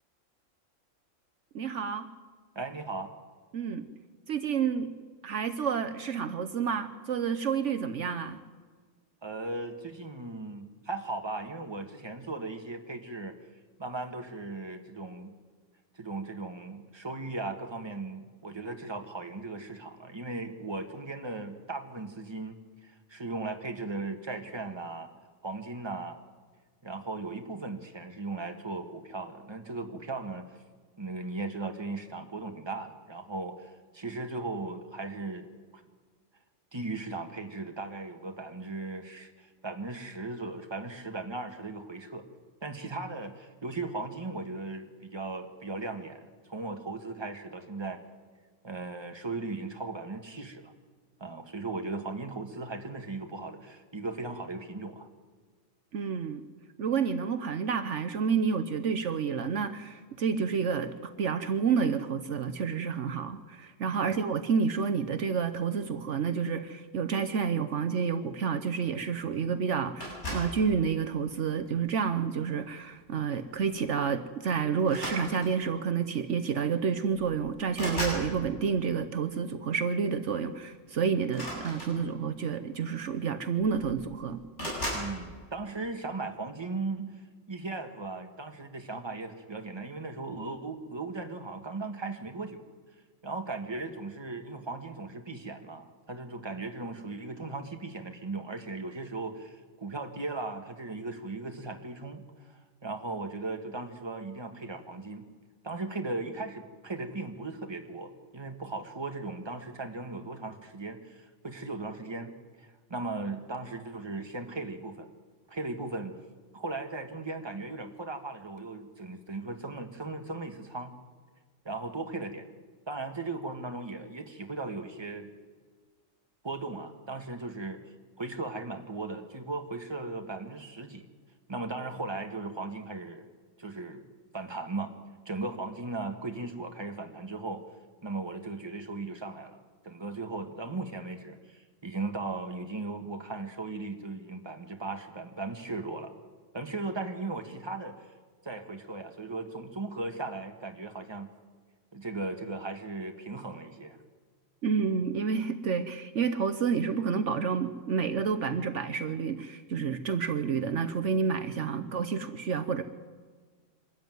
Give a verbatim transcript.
你好，哎，你好。嗯，最近还做市场投资吗？做的收益率怎么样啊？呃，最近还好吧？因为我之前做的一些配置，慢慢都是这种、这种、这种收益啊，各方面，我觉得至少跑赢这个市场了。因为我中间的大部分资金是用来配置的债券呐、黄金呐、然后有一部分钱是用来做股票的。那这个股票呢，那个你也知道，最近市场波动挺大的。然后其实最后还是低于市场配置的，大概有个百分之十、百分之十左右，百分之十、百分之二十的一个回撤。但其他的，尤其是黄金，我觉得比较比较亮眼。从我投资开始到现在，呃，收益率已经超过百分之七十了啊，所以说我觉得黄金投资还真的是一个不好的、一个非常好的一个品种啊。嗯，如果你能够跑赢大盘，说明你有绝对收益了，那这就是一个比较成功的一个投资了，确实是很好。然后，而且我听你说你的这个投资组合呢，就是有债券、有黄金、有股票，就是也是属于一个比较呃均匀的一个投资，就是这样，就是呃可以起到在如果市场下跌的时候，可能起也起到一个对冲作用，债券呢又有一个稳定这个投资组合收益率的作用，所以你的呃投资组合就就是属于比较成功的投资组合。嗯，当时想买黄金 E T F 啊，当时的想法也比较简单，因为那时候俄乌俄乌战争好像刚刚开始没多久，然后感觉总是因为黄金总是避险嘛，它就就感觉这种属于一个中长期避险的品种，而且有些时候股票跌了，它这是一个属于一个资产对冲，然后我觉得就当时说一定要配点黄金，当时配的一开始配的并不是特别多，因为不好说这种当时战争有多长时间，会持久多长时间，那么当时就是先配了一部分，配了一部分，后来在中间感觉有点扩大化的时候，我又等等于说增了增了增了一次仓，然后多配了点。当然，在这个过程当中也也体会到了有一些波动啊，当时就是回撤还是蛮多的，最多回撤了百分之十几。那么当然后来就是黄金开始就是反弹嘛，整个黄金呢、贵金属啊开始反弹之后，那么我的这个绝对收益就上来了。整个最后到目前为止，已经到已经有我看收益率就已经百分之八十、百百分之七十多了，百分之七十多。但是因为我其他的在回撤呀，所以说综综合下来，感觉好像这个这个还是平衡了一些。嗯，因为对，因为投资你是不可能保证每个都百分之百收益率，就是正收益率的。那除非你买像高息储蓄啊，或者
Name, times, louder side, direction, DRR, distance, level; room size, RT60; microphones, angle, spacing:
voice 1, 1.5-2.1 3.5-3.8 4.3-4.9 5.2-8.4 55.9-56.4 56.8-84.4 154.6-162.8, right 6 dB, 70° right, 10 dB, 1.2 m, -29 dB
voice 2, 2.5-3.1 9.2-13.4 13.8-15.4 15.9-25.1 25.4-26.2 26.8-30.5 31.0-35.8 36.7-42.2 42.6-46.2 46.5-48.0 48.6-50.7 51.2-55.1 64.0-64.2 84.9-92.6 93.2-105.2 105.6-112.3 112.6-115.1 115.5-116.1 116.5-120.9 121.6-122.5 122.9-125.3 126.4-127.8 128.2-131.0 131.5-133.3 133.6-134.0 134.3-134.9 135.2-137.6 138.0-146.1 146.5-148.1 148.4-151.3 151.9-154.0 161.8-162.0, right 3 dB, 20° right, 6 dB, 1.6 m, -37 dB
sound 1, 70.0-70.6 71.5-71.8 73.3-73.5 73.8-74.0 74.8-75.7 76.7-76.8 77.1-78.3 81.2-82.3 83.2-83.3 83.6-84.1 84.6-85.1, equal, 65° left, 7.5 m, -36 dB
24.5 x 13.5 x 9.3 m, 1.5 s
omnidirectional pair, 1.3 m